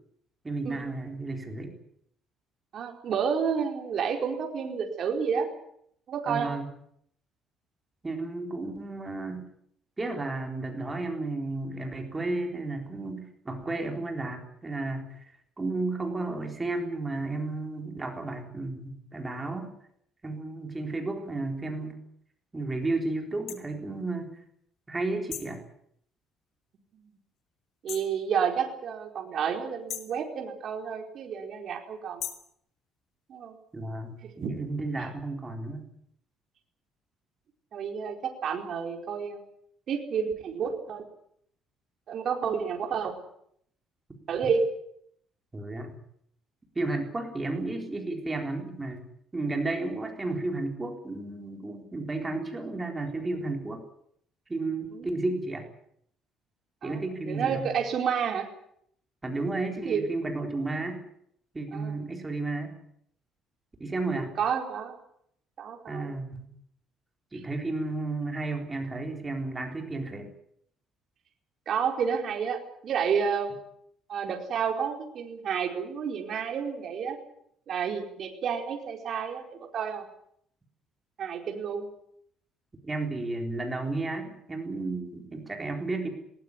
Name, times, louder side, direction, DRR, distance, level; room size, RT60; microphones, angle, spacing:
voice 1, 0.4-1.8 6.3-6.7 8.0-9.5 10.0-19.7 20.2-22.0 22.5-24.4 24.9-25.6 33.7-35.9 45.5-46.0 46.8-49.1 49.3-53.8 54.5-55.7 56.8-57.7 59.2-61.0 61.5-62.7 63.8-64.3 65.9-66.5 67.3-70.3 82.8-86.1, right 2 dB, 15° right, 3 dB, 4.0 m, -33 dB
voice 2, 2.7-5.5 6.1-6.5 27.0-27.1 27.8-32.2 33.3-33.5 34.4-34.5 37.7-39.4 39.9-41.0 42.1-43.2 44.3-44.6 54.9-55.1 56.8-58.5 59.8-60.0 61.7-62.0 64.1-64.9 65.6-66.1 71.7-73.5 74.1-77.2 77.7-80.1 81.2-81.9, right 7 dB, 45° right, 2 dB, 4.6 m, -30 dB
sound 1, 23.5-23.6 25.3-25.6 27.9-28.2 29.9-30.2 32.2-32.5, left 11 dB, 65° left, 2.8 m, -38 dB
19.5 x 19.0 x 9.9 m, 0.70 s
cardioid pair, 150°, 0 cm